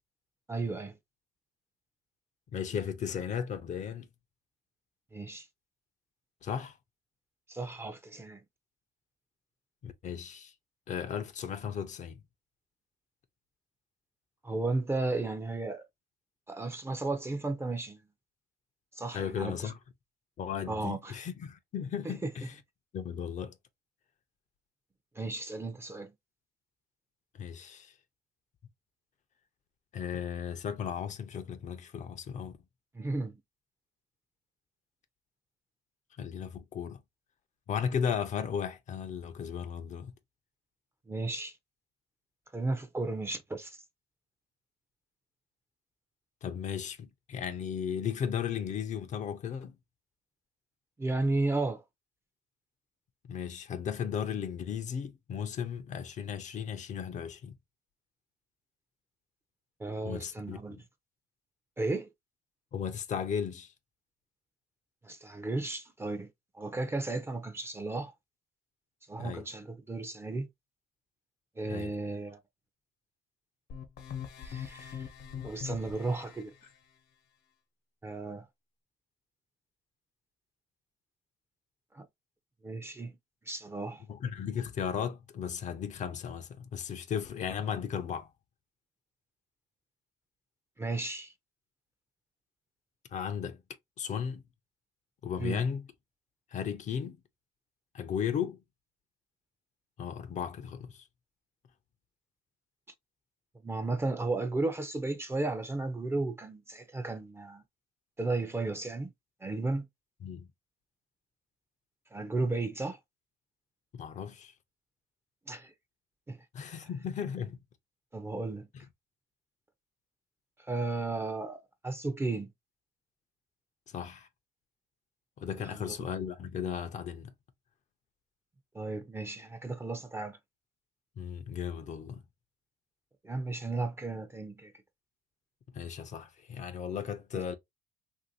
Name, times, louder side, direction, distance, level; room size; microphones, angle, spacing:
voice 1, 0.5-1.0 5.1-5.5 7.5-8.4 14.4-15.8 16.5-18.0 19.0-19.6 20.7-21.2 22.0-22.3 25.2-26.1 32.9-33.4 41.1-41.6 42.5-43.8 51.0-51.8 59.8-60.8 61.8-62.1 65.0-66.3 66.5-68.1 69.1-70.5 71.6-72.4 74.4-75.1 75.4-76.5 78.0-78.5 81.9-82.1 82.6-83.1 83.5-84.0 90.8-91.3 95.4-95.6 103.6-107.6 108.2-109.1 109.4-109.9 112.1-113.0 115.5-115.7 116.3-116.4 118.1-118.7 120.7-122.5 125.7-126.0 128.7-130.4 133.2-134.7, right 2 dB, 15° right, 0.5 m, -34 dB
voice 2, 2.5-4.1 6.4-6.8 9.8-10.5 10.9-12.2 19.1-19.8 20.4-22.5 22.9-23.6 27.3-27.9 29.9-32.6 36.2-37.0 37.7-40.1 46.4-49.7 53.3-57.5 60.0-60.8 62.7-63.7 69.2-69.4 71.7-71.9 84.1-88.3 93.1-93.6 94.0-94.4 95.2-95.8 96.5-97.2 97.9-98.6 100.0-101.0 110.2-110.5 113.9-114.5 116.5-117.6 123.9-124.3 125.4-127.3 131.2-132.2 135.7-137.6, left 7 dB, 45° left, 0.5 m, -35 dB
sound 1, 73.7-76.4, left 8 dB, 65° left, 0.9 m, -42 dB
3.0 x 2.6 x 2.6 m
cardioid pair, 110°, 17 cm